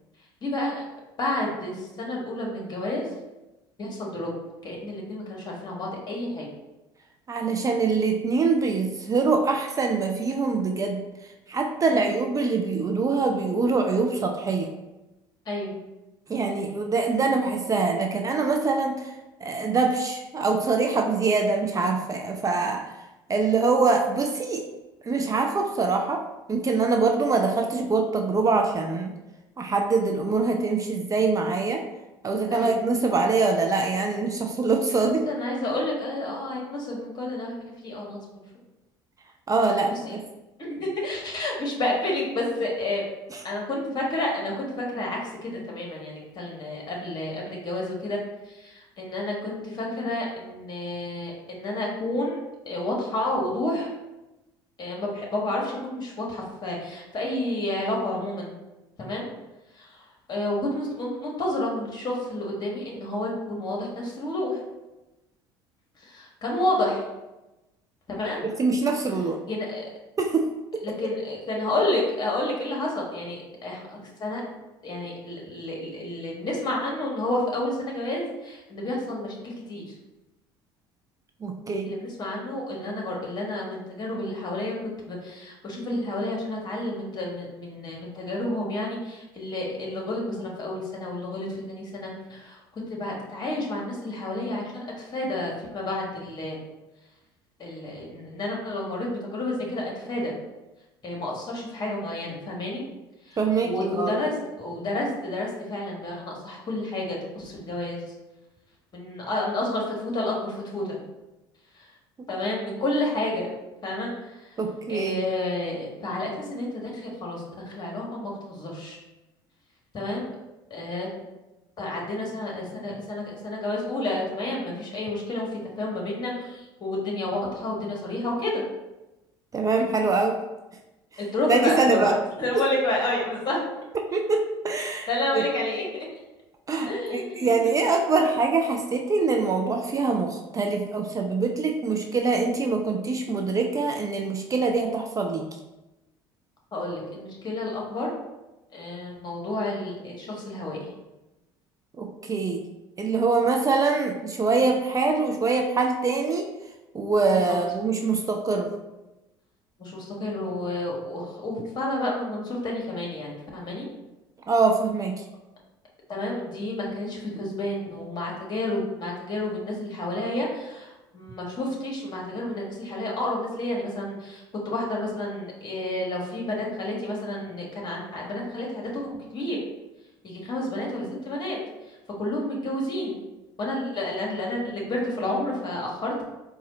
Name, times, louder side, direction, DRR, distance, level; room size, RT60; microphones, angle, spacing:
voice 1, 0.4-0.8 1.2-3.1 3.8-4.3 4.6-6.5 11.9-12.1 15.4-15.8 32.5-32.8 34.9-37.5 37.8-38.2 39.7-40.2 40.6-43.0 43.4-48.2 48.4-52.4 52.7-53.9 54.8-58.5 59.0-59.2 59.7-64.6 66.0-67.0 68.1-68.4 69.5-69.8 70.8-74.4 74.8-80.0 81.9-84.7 85.1-96.6 97.6-100.3 101.0-102.8 103.2-103.4 103.6-108.0 108.9-111.0 111.7-111.8 112.3-113.5 113.8-114.6 114.9-119.0 119.9-120.3 120.7-121.1 121.8-128.6 131.2-132.1 132.4-133.6 135.1-136.1 136.9-137.7 138.2-138.3 146.7-148.1 148.7-150.9 159.8-163.9 166.1-179.6 180.2-181.6 181.9-183.2 183.6-186.2, left 1 dB, 35° left, -1 dB, 1.5 m, -30 dB
voice 2, 7.3-11.0 11.5-14.7 16.3-19.1 19.4-22.9 23.3-24.6 25.0-29.1 29.6-31.8 32.2-35.2 39.5-40.2 68.4-69.4 70.2-70.5 70.7-70.8 81.4-81.9 103.4-104.2 114.6-115.2 129.5-130.4 131.1-131.2 131.5-132.1 134.1-135.4 136.7-145.4 152.0-152.6 153.0-156.5 156.9-158.7 164.5-165.2, right 4 dB, 30° right, 3 dB, 0.5 m, -24 dB
4.1 x 2.4 x 3.9 m, 1.0 s
hypercardioid pair, 65°, 12 cm